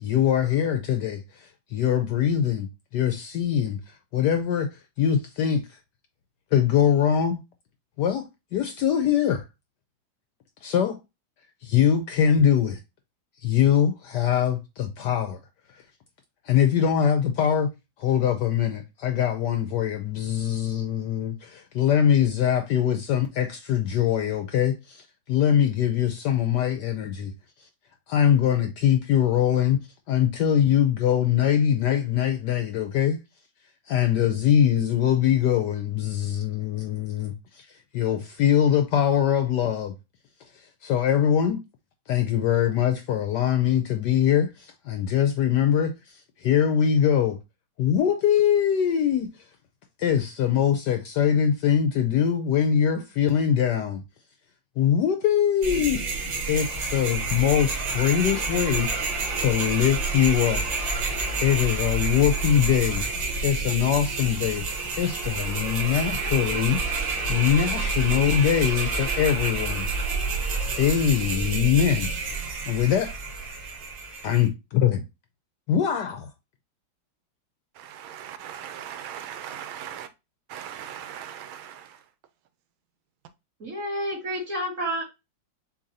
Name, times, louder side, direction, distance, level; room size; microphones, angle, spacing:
voice 1, 0.0-2.7 2.9-3.8 4.1-4.7 5.0-5.8 6.5-7.4 8.0-8.2 8.5-9.4 10.6-11.0 11.6-12.8 13.4-15.4 16.4-17.7 18.0-27.3 28.1-29.8 30.1-33.2 33.9-39.9 40.8-41.6 42.1-47.4 47.8-49.3 50.0-54.0 54.8-56.0 56.4-59.1 59.4-60.6 61.4-63.0 63.4-66.8 67.3-69.9 70.7-72.1 72.7-73.1 74.2-75.0 75.7-76.3, left 9 dB, 75° left, 1.0 m, -23 dB
sound 1, 55.6-74.5, right 3 dB, 70° right, 2.0 m, -29 dB
voice 2, 77.7-80.1 80.5-82.0, right 10 dB, 85° right, 1.5 m, -39 dB
voice 3, 83.6-85.0, equal, 40° right, 1.9 m, -29 dB
6.9 x 2.6 x 2.6 m
omnidirectional pair, 2.2 m